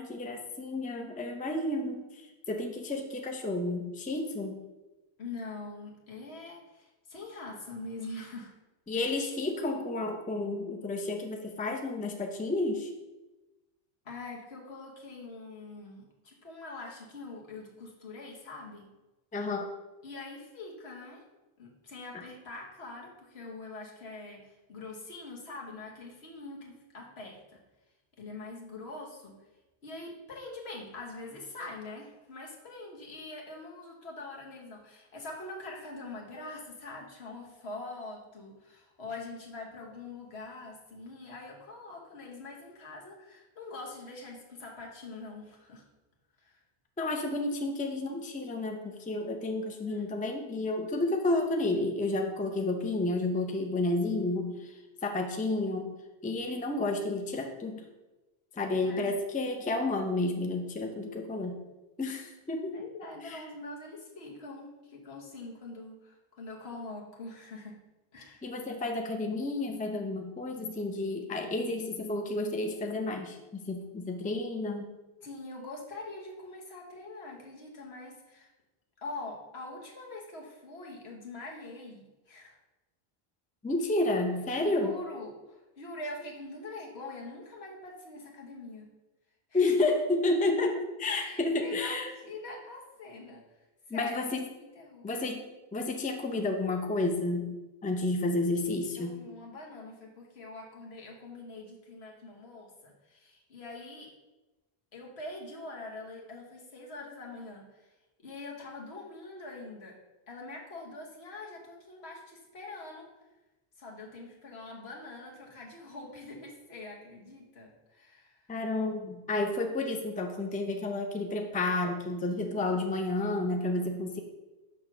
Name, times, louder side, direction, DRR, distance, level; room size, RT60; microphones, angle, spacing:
voice 1, 0.0-4.6 8.9-12.9 19.3-19.7 47.0-55.9 56.2-57.8 58.5-61.6 62.0-62.8 63.2-63.4 68.4-74.9 83.6-84.9 89.5-92.1 93.9-94.5 95.0-95.4 95.7-97.6 97.8-99.1 118.5-124.2, left 2 dB, 10° left, 3 dB, 0.4 m, -31 dB
voice 2, 5.2-8.5 14.0-18.9 20.0-21.2 21.6-27.6 28.2-29.4 29.8-45.8 46.4-46.6 49.9-50.0 58.7-59.1 61.4-61.5 62.7-67.8 68.1-68.4 75.2-78.5 79.0-82.6 84.7-88.9 89.5-89.8 91.0-93.4 93.9-94.1 94.7-95.1 99.0-104.1 104.9-107.9 108.2-110.0 110.3-113.1 113.8-118.4 122.2-122.9, left 2 dB, 85° left, -1 dB, 1.5 m, -44 dB
6.4 x 3.2 x 5.9 m, 1.1 s
omnidirectional pair, 1.1 m